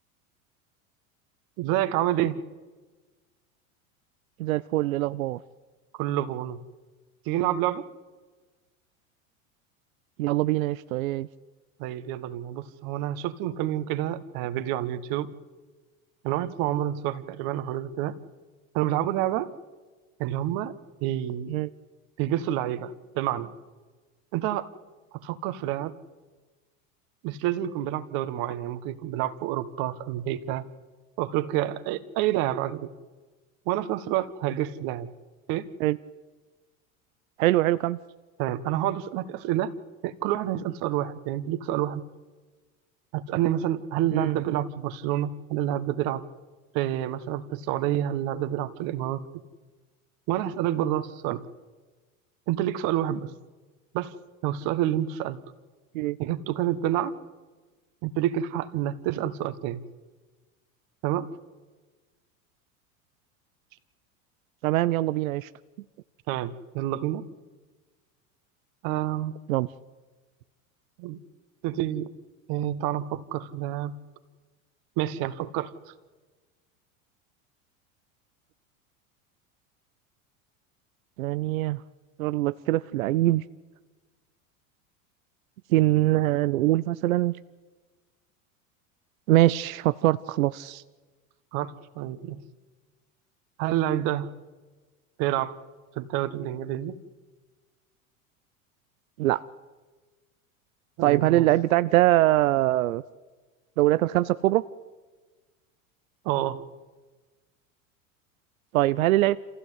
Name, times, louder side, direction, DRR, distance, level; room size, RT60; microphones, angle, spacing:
voice 1, 1.6-2.4 6.0-6.6 7.2-7.9 11.8-15.3 16.2-18.1 18.7-19.5 20.2-21.5 22.2-23.5 24.3-24.7 25.2-25.9 27.2-30.6 31.2-32.9 33.7-35.1 35.5-35.7 38.4-39.7 40.0-42.0 43.1-46.2 46.7-49.2 50.3-51.5 52.5-53.3 53.9-54.1 54.4-55.4 56.2-57.1 58.0-59.8 61.0-61.3 66.3-67.2 68.8-69.4 71.0-71.2 71.6-72.1 72.5-73.9 75.0-75.7 91.5-92.4 93.6-94.3 95.2-95.5 96.0-96.9 101.0-101.5 106.2-106.6, right 12 dB, 60° right, 11 dB, 1.6 m, -28 dB
voice 2, 4.4-5.4 10.2-11.3 21.5-21.7 35.8-36.0 37.4-38.0 44.1-44.4 55.9-56.2 64.6-65.5 69.5-69.7 81.2-81.8 82.2-83.4 85.7-87.3 89.3-90.8 99.2-99.4 101.0-103.0 103.8-104.6 108.7-109.4, right 16 dB, 80° right, 15 dB, 0.7 m, -23 dB
27.0 x 15.5 x 8.3 m, 1.3 s
hypercardioid pair, 90°, 41 cm